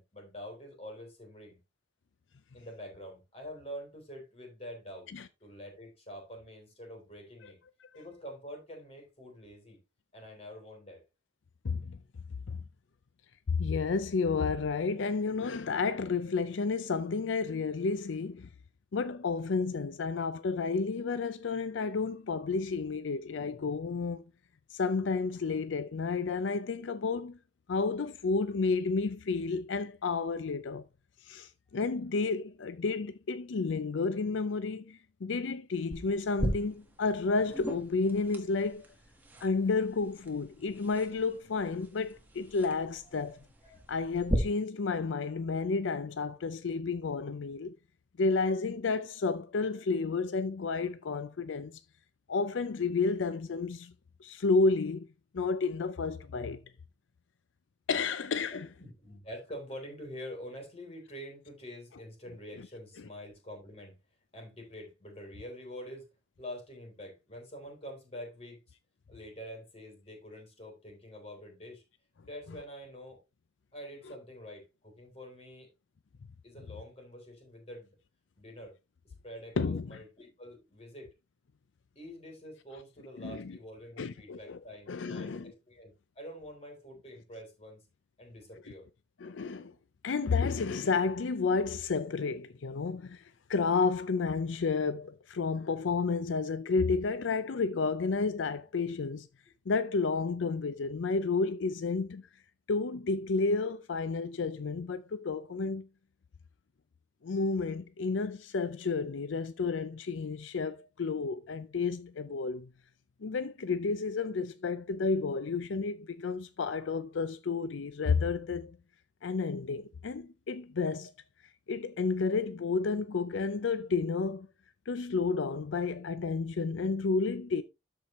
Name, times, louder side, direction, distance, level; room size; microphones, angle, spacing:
voice 1, 0.0-1.6 2.5-5.1 5.4-7.6 7.9-9.8 10.1-11.0 31.7-31.8 42.8-43.3 43.6-43.8 58.5-64.0 64.3-68.6 69.1-71.8 72.2-73.2 73.7-75.7 76.4-78.0 78.4-78.7 79.0-81.1 81.9-87.9 88.2-88.8, equal, 35° left, 3.4 m, -46 dB
voice 2, 11.6-12.0 12.5-12.6 13.5-18.5 18.9-24.2 24.7-27.4 27.7-30.8 31.2-38.9 39.4-43.4 43.9-47.8 48.2-51.7 52.3-53.9 54.2-55.1 55.3-56.6 57.9-58.7 79.6-80.0 83.2-83.6 84.0-84.6 84.9-85.5 89.2-89.7 90.0-93.2 93.5-99.3 99.7-102.3 102.7-105.9 107.2-112.7 113.2-118.8 119.2-121.1 121.7-124.5 124.9-127.6, left 4 dB, 80° left, 0.5 m, -31 dB
sound 1, 35.9-44.3, right 1 dB, 10° right, 1.5 m, -39 dB
13.0 x 4.7 x 3.0 m
head